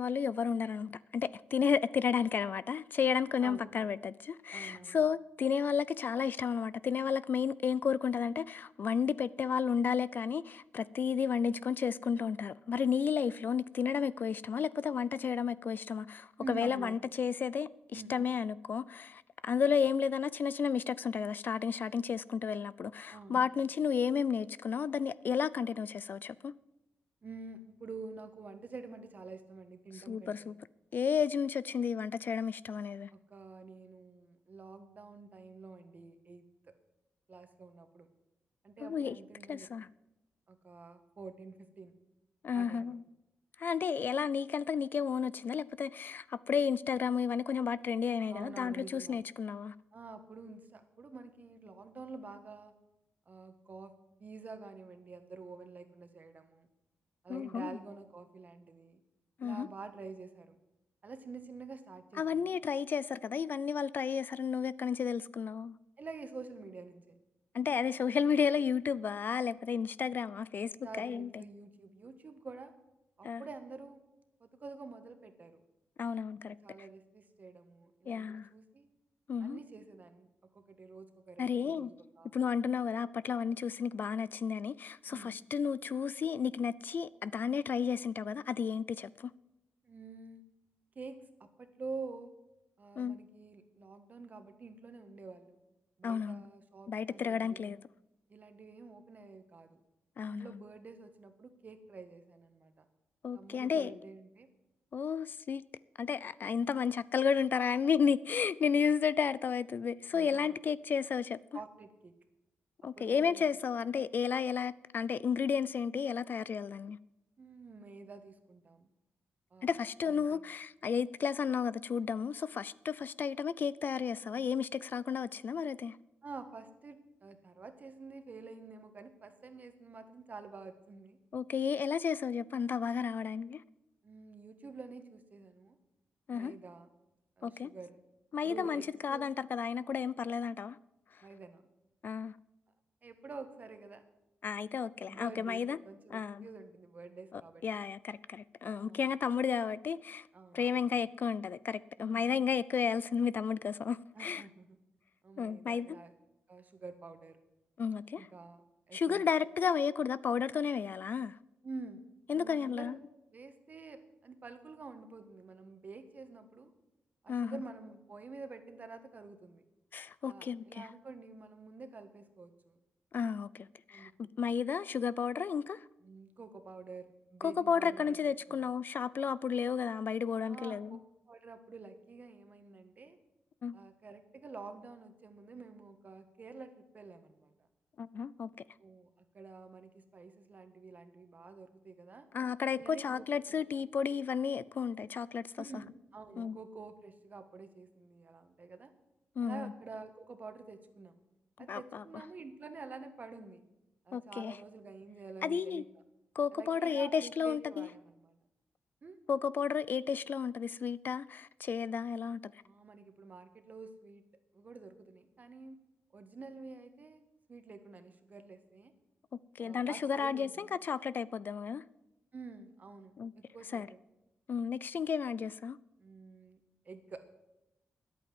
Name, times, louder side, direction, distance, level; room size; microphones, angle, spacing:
voice 1, 0.0-26.5 29.9-30.6 30.9-33.1 38.8-39.2 39.5-39.9 42.4-43.0 43.6-49.7 57.3-57.8 59.4-59.7 62.2-65.7 67.5-71.4 73.2-73.4 76.0-76.6 78.1-78.5 79.3-79.6 81.4-81.9 82.3-89.3 93.0-93.2 96.0-96.4 96.9-97.8 100.2-100.6 103.2-103.9 104.9-105.6 106.0-111.6 112.8-117.0 119.6-126.0 131.3-133.6 136.3-136.5 137.4-137.7 138.3-140.8 142.0-142.3 144.4-145.8 146.1-146.5 147.3-150.3 150.5-154.4 155.4-156.0 157.8-158.3 158.9-161.4 162.3-162.9 167.3-167.6 169.9-170.9 173.1-175.8 177.4-181.0 183.6-183.7 188.0-188.5 192.3-195.5 196.4-196.6 199.4-199.7 201.7-202.0 204.1-204.5 205.4-205.8 206.4-207.9 209.3-212.5 219.3-221.8 223.2-223.3 223.7-223.9 224.5-225.8, left 7 dB, 55° left, 0.4 m, -33 dB
voice 2, 4.5-5.0 16.4-17.0 17.9-18.1 23.1-23.4 27.2-30.5 33.1-36.4 37.3-38.1 38.6-39.7 40.5-41.9 42.5-42.9 48.3-49.2 49.9-52.7 53.3-53.9 54.2-56.7 57.2-59.0 59.4-60.6 61.0-62.6 66.0-67.2 70.6-72.7 73.2-74.0 74.4-75.6 76.4-78.9 79.4-80.3 80.5-82.3 85.1-85.4 89.8-90.4 90.9-92.3 92.8-95.6 96.0-97.7 98.3-99.8 100.3-102.8 103.3-104.5 110.1-110.6 111.5-112.1 113.0-113.4 117.4-118.9 119.5-119.7 120.0-120.4 126.2-131.2 134.0-135.8 136.3-136.9 137.4-138.0 138.4-139.3 141.2-141.6 143.0-144.0 145.1-147.8 148.8-149.0 150.3-150.8 152.0-152.3 154.1-154.8 155.2-156.1 156.5-157.4 158.2-159.2 161.6-162.0 162.3-163.0 163.3-166.7 167.2-169.6 170.2-172.8 173.9-174.3 176.0-178.7 180.4-181.0 181.3-183.2 183.7-187.5 188.8-189.1 189.3-192.3 192.7-193.7 195.6-198.9 199.4-201.2 201.6-203.6 204.1-205.9 206.5-208.3 209.0-209.2 212.6-214.2 214.5-215.8 216.1-217.2 217.5-218.9 219.6-220.8 222.3-223.1 223.5-224.0 226.0-227.3, right 4 dB, 45° right, 1.4 m, -49 dB
10.5 x 8.6 x 7.8 m
cardioid pair, 85°, 4 cm